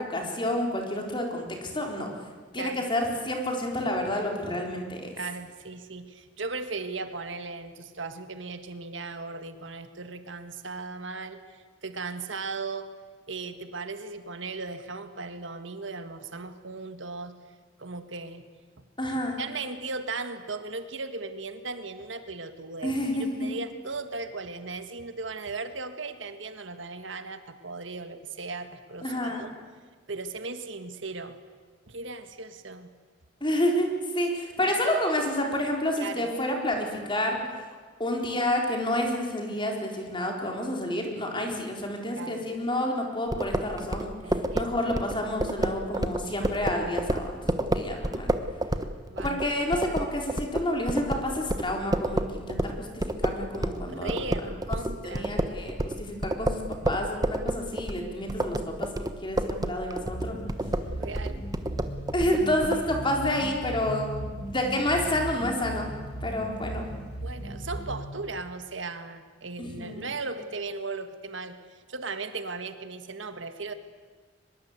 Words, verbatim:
educación, cualquier otro contexto, no. Tiene que ser cien por ciento la verdad lo que realmente es. Claro, sí, sí. Yo preferiría ponerle en tu situación que me diga, che, mirá, Gordi, poner, estoy recansada mal, estoy cansado, eh, ¿te parece si poner, lo dejamos para el domingo y almorzamos juntos? Como que Ajá. me han mentido tanto que no quiero que me mientan ni en una pelotudez. Quiero que me digas todo tal cual es. Me decís, no tengo ganas de verte, ok, te entiendo, no tenés ganas, estás podrido, lo que sea, estás cruzado, pero séme sincero. Qué gracioso. Sí, pero eso lo comes, o sea, por ejemplo, si claro. te fuera a planificar un día que no es ese día designado que vamos a salir, no, ahí sí, o sea, me tienes que decir, no, no puedo por esta razón, mejor lo pasamos de nuevo como siempre al día sábado, porque ya, no. Porque, no sé, como que se siente una obligación, capaz es trauma, como que intentar justificarme como cuando tenía que justificar con sus papás, una cosa así, y le mientes a los papás que quieres ir a un lado y vas a otro. Entonces capaz de ahí, pero de que no es sano, no es sano, pero bueno. Bueno, son posturas, o sea, eh, no, no es algo que esté bien o algo que esté mal. Yo también tengo amigas que me dicen, no, prefiero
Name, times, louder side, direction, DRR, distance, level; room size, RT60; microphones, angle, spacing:
voice 1, 0.0-2.1 2.5-5.1 19.0-19.4 22.8-23.5 29.0-29.5 33.4-33.9 34.1-37.7 38.0-48.3 49.2-54.8 55.0-58.9 59.2-60.4 62.1-64.1 64.5-65.9 66.2-66.8 69.6-70.1, left 1 dB, 25° left, 1 dB, 4.1 m, -29 dB
voice 2, 5.2-12.9 13.3-17.4 17.8-18.4 19.4-23.0 23.4-29.5 30.1-31.4 31.9-32.9 36.0-36.3 42.2-42.4 44.2-44.8 49.1-49.4 53.9-55.3 61.0-61.4 67.2-73.7, right 3 dB, 80° right, 9 dB, 1.7 m, -37 dB
sound 1, 43.3-53.8 54.1-62.8, right 1 dB, 20° right, 1.2 m, -29 dB
sound 2, 60.1-68.1, right 1 dB, 70° left, 7.6 m, -37 dB
23.5 x 21.5 x 8.2 m, 1.5 s
head